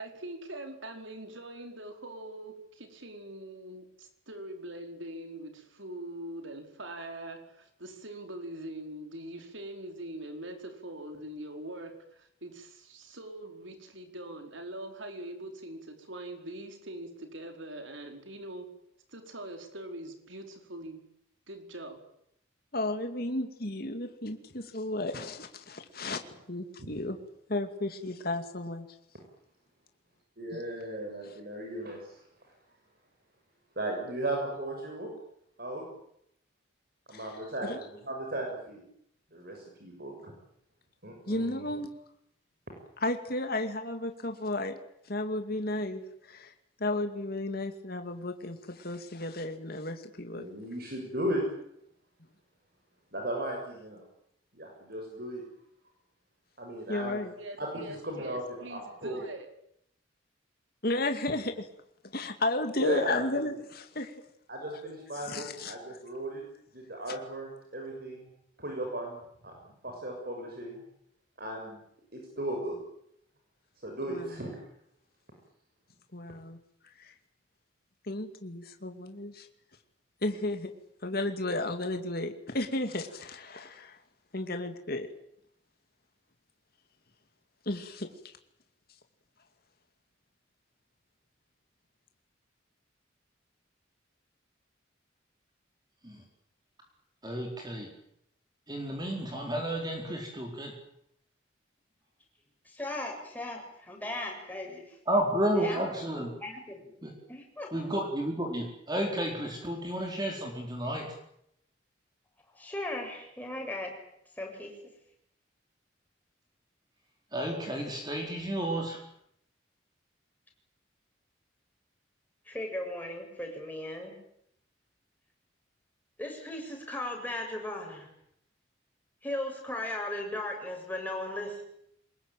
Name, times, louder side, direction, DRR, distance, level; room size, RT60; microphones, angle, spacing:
voice 1, 0.0-18.7 19.1-21.0 21.5-22.0 57.4-59.5, right 1 dB, 80° right, 5 dB, 4.9 m, -43 dB
voice 2, 22.7-26.2 26.5-27.2 27.5-28.9 30.5-30.6 37.1-37.8 41.3-41.9 43.0-44.8 45.0-50.5 56.9-57.3 60.8-61.7 62.0-64.1 65.1-66.0 67.1-67.2 74.1-74.4 76.1-76.6 77.0-77.2 78.0-79.5 80.2-80.7 81.0-84.0 84.3-85.1 87.7-88.3, left 2 dB, 50° left, 6 dB, 2.4 m, -33 dB
voice 3, 30.4-32.2 33.7-35.1 35.6-35.8 37.1-38.8 39.3-40.3 41.0-41.7 50.3-51.4 53.1-54.0 54.5-55.4 56.6-57.2 57.6-58.4 58.7-59.2 62.8-63.4 64.5-66.4 66.7-68.3 68.6-69.5 69.8-70.8 71.4-71.8 72.4-72.8 73.8-74.5, right 1 dB, 50° right, 1 dB, 6.7 m, -36 dB
voice 4, 97.2-97.9 98.7-100.7 105.1-106.3 107.0-107.1 107.7-111.1 117.3-119.0, right 1 dB, 20° right, 1 dB, 4.5 m, -31 dB
voice 5, 102.7-104.8 105.6-105.8 106.4-106.8 107.3-107.7 112.6-113.9 114.4-114.7 122.5-124.1 126.2-128.1 129.2-131.6, left 1 dB, 10° left, 1 dB, 7.6 m, -37 dB
25.5 x 22.0 x 9.2 m, 0.73 s
head